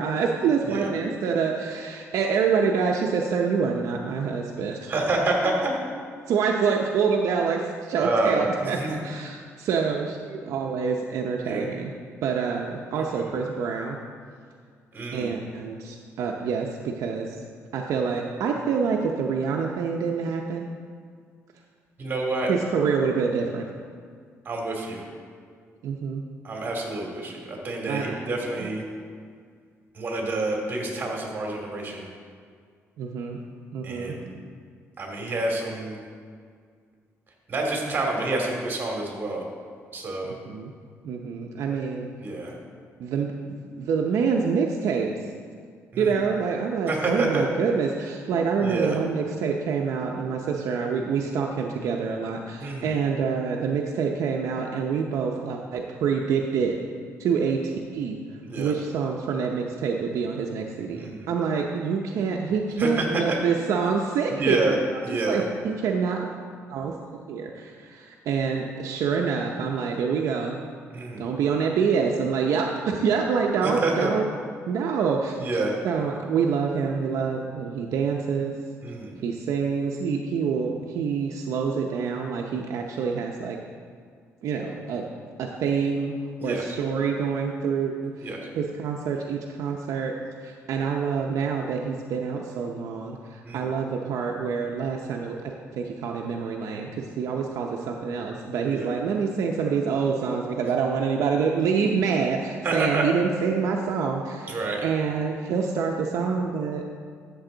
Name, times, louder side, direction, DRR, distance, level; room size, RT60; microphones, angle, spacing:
voice 1, 0.0-4.9 6.3-11.9 12.2-14.0 15.1-17.4 17.7-20.7 22.5-23.7 25.8-26.2 27.9-28.2 28.6-28.7 33.0-33.4 33.7-34.2 40.5-40.7 41.0-42.1 43.0-43.3 43.7-45.1 46.0-56.8 57.2-58.2 58.6-64.7 65.3-66.4 66.7-70.6 71.2-74.2 74.7-75.4 75.8-78.5 79.2-83.6 84.4-85.1 85.4-86.1 86.4-106.8, right 6 dB, 75° right, 1 dB, 0.7 m, -26 dB
voice 2, 4.9-5.7 8.0-8.9 11.4-11.7 13.0-13.3 14.9-15.3 22.0-22.5 24.4-25.0 26.4-28.8 29.9-32.1 33.8-34.3 35.0-36.0 37.5-39.5 39.9-40.3 42.2-42.5 45.9-46.1 46.9-47.5 48.6-49.0 52.6-53.0 58.5-58.7 60.9-61.3 62.8-63.4 64.3-64.8 65.0-65.4 70.9-71.3 73.6-74.1 75.4-75.8 78.8-79.1 86.4-86.8 88.2-88.4 93.4-93.7 98.7-98.9 102.6-103.1 104.5-104.8, right 2 dB, 35° right, 0 dB, 2.5 m, -28 dB
13.0 x 7.1 x 3.9 m, 2.1 s
cardioid pair, 115°, 5 cm